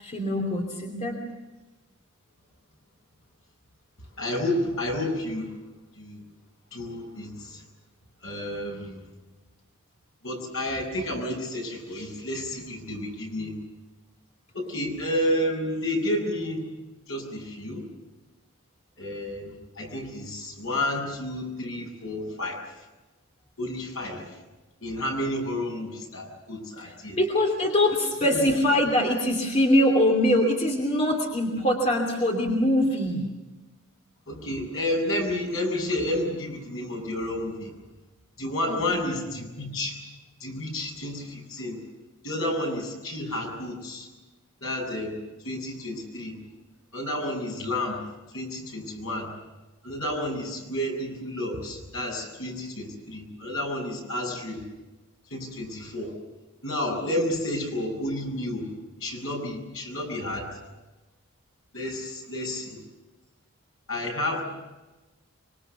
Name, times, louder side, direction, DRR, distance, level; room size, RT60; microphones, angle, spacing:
voice 1, 0.0-1.2 26.8-33.3 38.7-39.0, left 1 dB, 30° left, 1 dB, 2.8 m, -23 dB
voice 2, 4.2-5.6 6.0-6.2 6.7-7.6 8.2-9.0 10.2-13.6 14.5-16.7 17.1-17.9 19.0-22.6 23.6-24.2 24.8-27.2 28.2-28.4 34.3-37.7 38.4-40.0 40.4-41.8 42.2-44.1 44.6-45.2 45.4-46.4 46.9-48.0 48.3-49.3 49.8-54.6 55.3-56.1 56.6-58.7 59.0-60.5 61.7-62.8 63.9-64.4, left 1 dB, 70° left, 1 dB, 7.6 m, -31 dB
25.5 x 24.5 x 7.1 m, 1.1 s
head